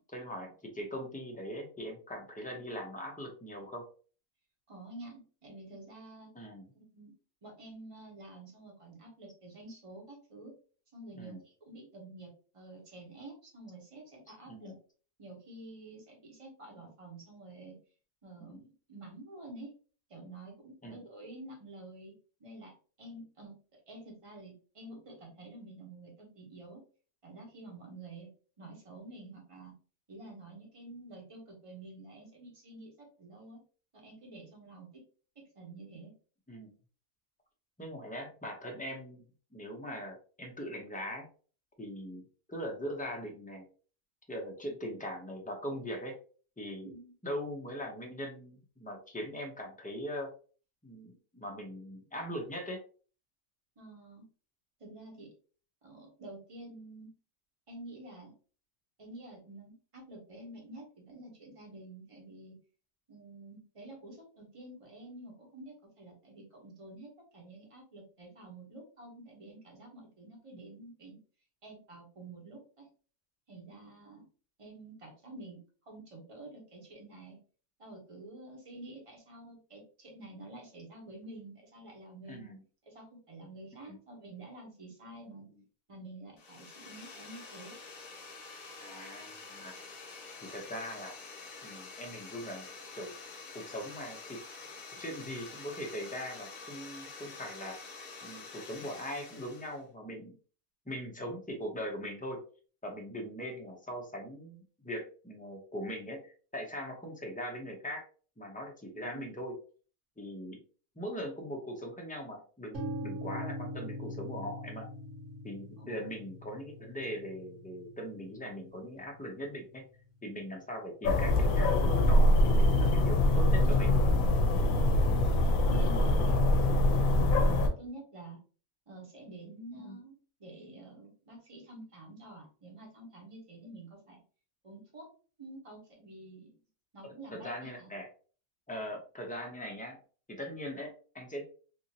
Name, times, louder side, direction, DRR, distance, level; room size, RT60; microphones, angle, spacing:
voice 1, 0.1-3.8 6.3-6.6 11.1-11.4 14.5-14.7 18.4-18.5 20.8-20.9 36.5-36.7 37.8-39.3 39.5-41.3 41.8-43.7 44.3-46.1 46.6-46.9 47.2-50.3 50.8-52.8 82.3-82.6 83.9-84.0 88.8-89.8 90.4-91.2 91.6-92.7 92.9-93.1 93.5-94.4 95.0-97.8 98.2-100.3 100.9-102.4 102.8-108.0 108.4-109.5 110.2-110.6 111.0-114.9 115.4-119.8 120.2-124.1 129.8-130.0 137.3-138.1 138.7-140.0 140.3-141.5, equal, 10° left, 0 dB, 0.5 m, -40 dB
voice 2, 4.7-6.3 6.7-7.1 7.4-10.5 10.9-12.3 12.5-14.7 15.2-17.8 18.2-19.7 20.1-22.7 23.0-26.8 27.2-28.3 28.6-29.7 30.1-33.6 33.9-35.0 35.4-36.1 46.8-47.1 53.8-54.2 54.8-55.3 55.8-57.1 57.7-58.3 59.0-62.6 63.1-71.2 71.6-72.9 73.5-74.2 74.6-75.6 75.9-77.4 77.8-82.5 82.9-85.5 85.9-87.8 109.1-109.3 115.8-116.1 124.8-125.0 125.3-128.4 128.9-130.1 130.4-134.2 134.6-135.1 135.4-136.5 136.9-137.9, right 2 dB, 25° right, 0 dB, 1.0 m, -49 dB
sound 1, 86.4-99.8, left 4 dB, 55° left, 0.7 m, -47 dB
sound 2, 112.7-120.6, equal, 60° right, 1.7 m, -43 dB
sound 3, 121.0-127.7, left 1 dB, 80° left, 1.0 m, -24 dB
3.5 x 2.6 x 2.8 m, 0.39 s
omnidirectional pair, 1.5 m